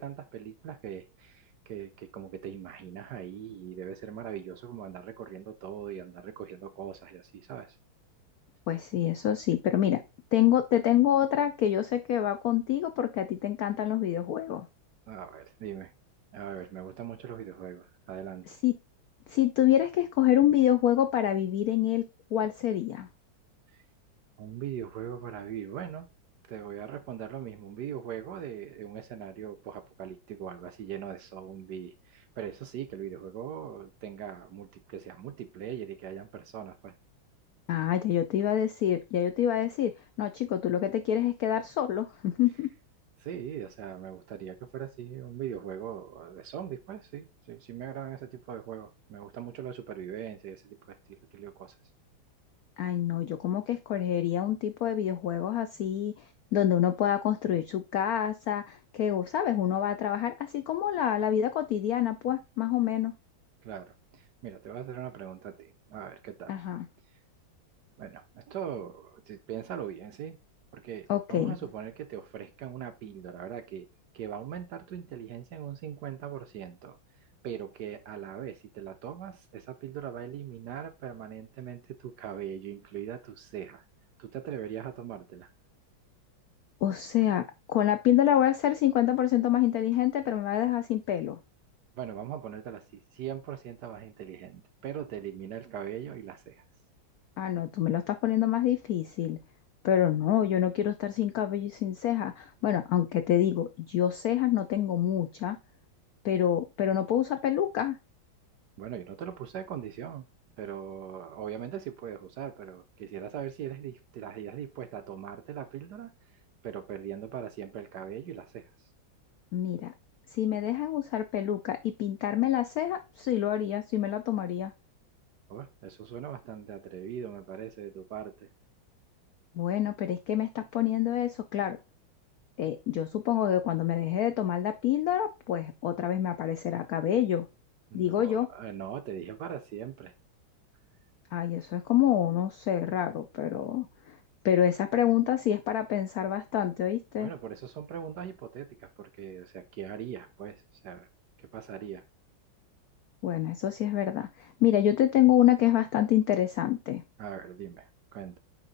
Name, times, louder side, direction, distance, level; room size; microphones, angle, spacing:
voice 1, 0.0-7.8 15.1-15.9 16.3-18.6 23.7-23.8 24.4-26.1 26.5-36.9 43.2-51.7 63.6-66.6 68.0-70.4 70.7-73.9 74.1-77.0 77.4-83.8 84.2-85.5 91.9-96.6 108.8-110.3 110.6-116.1 116.6-118.7 125.5-128.5 137.9-140.1 147.2-151.1 151.4-152.0 157.2-158.4, right 9 dB, 65° right, 1.1 m, -40 dB
voice 2, 8.7-10.0 10.3-14.7 18.6-18.8 19.3-22.0 22.3-23.1 37.7-39.9 40.2-42.7 52.8-56.1 56.5-63.1 66.5-66.8 71.1-71.6 86.8-91.4 97.4-99.4 99.8-105.6 106.2-108.0 119.5-119.9 120.3-124.7 129.6-131.8 132.6-137.5 137.9-138.5 141.3-144.2 144.4-147.3 153.2-157.0, left 11 dB, 80° left, 0.8 m, -27 dB
8.8 x 3.1 x 3.9 m
omnidirectional pair, 2.2 m